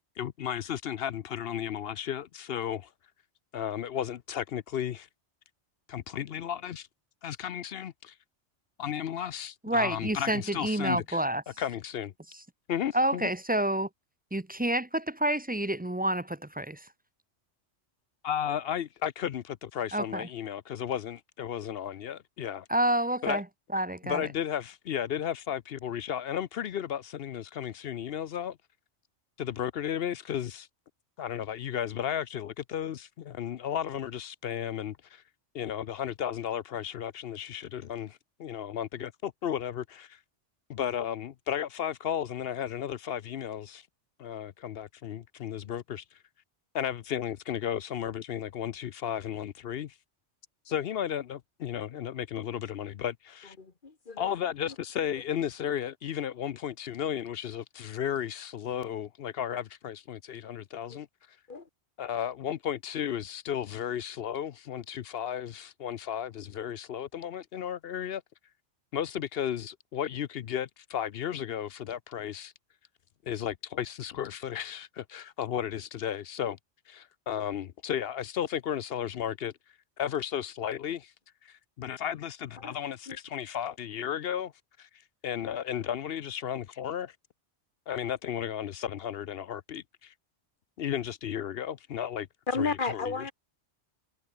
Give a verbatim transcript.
it, my assistant hadn't put it on the M L S yet, so um, it wasn't technically completely live as coming soon on the M L S. Right, Um, you but I can sent an still send email a, a blast. coming soon. Mm-hmm, mm-hmm. Okay, so you can't put the price, or you didn't want to put the price? Uh, I I couldn't put the price on my Okay. email because it wasn't it wasn't on yet. Yeah, Oh, but I okay. Got it, but got I it. did have yeah I did have five people reach out, and I'm pretty good about sending those coming soon emails out to the broker database because I don't know about you guys, but I actually look at those, and a lot of them are just spam and you know the hundred thousand dollar price reduction that you should have done you know a month ago or whatever. But um but I got five calls, and then I had another five emails uh come back from from those brokers. And I have a feeling it's going to go somewhere between like one two five and one three. So he might end up, you know, end up making a little bit of money. But all of that just to say, in this area, even at one point two million, which is a very slow, like our average price point's eight hundred thousand. Uh, one point two is still very slow. one two five, one five is very slow at the moment in our area. Mostly because what you could get five years ago for that price is like twice the square footage of what it is today. So. Um, so yeah, I still think we're in a seller's market ever so slightly. But if I'd listed the other one at six twenty-five a year ago and uh, in Dunwoody, just around the corner, I mean, that thing would have gone to seven hundred in a heartbeat, even just a year ago, not like So three, Matt, four I years. want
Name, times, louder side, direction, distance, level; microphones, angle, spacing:
voice 1, 0.2-2.9 3.5-5.1 5.9-6.9 7.2-8.1 8.8-11.2 11.6-12.1 12.7-13.3 18.2-22.7 23.2-23.4 24.0-28.6 29.4-30.7 31.2-35.2 35.5-40.2 40.7-43.9 44.2-46.0 46.7-49.9 50.7-53.5 54.2-61.1 62.0-68.2 68.9-72.5 73.2-76.6 76.9-79.5 80.0-81.1 81.4-84.5 84.8-84.9 85.2-87.1 87.9-90.1 90.8-92.3 92.5-93.3, left 9 dB, 60° left, 0.8 m, -34 dB
voice 2, 9.6-11.4 12.9-13.9 14.3-16.9 19.9-20.3 22.7-23.4 23.7-24.3, right 1 dB, 10° right, 0.5 m, -28 dB
voice 3, 53.6-54.3 54.7-54.8 61.5-61.7 82.6-82.8 83.1-83.2 92.5-93.3, left 4 dB, 45° left, 1.9 m, -33 dB
omnidirectional pair, 1.2 m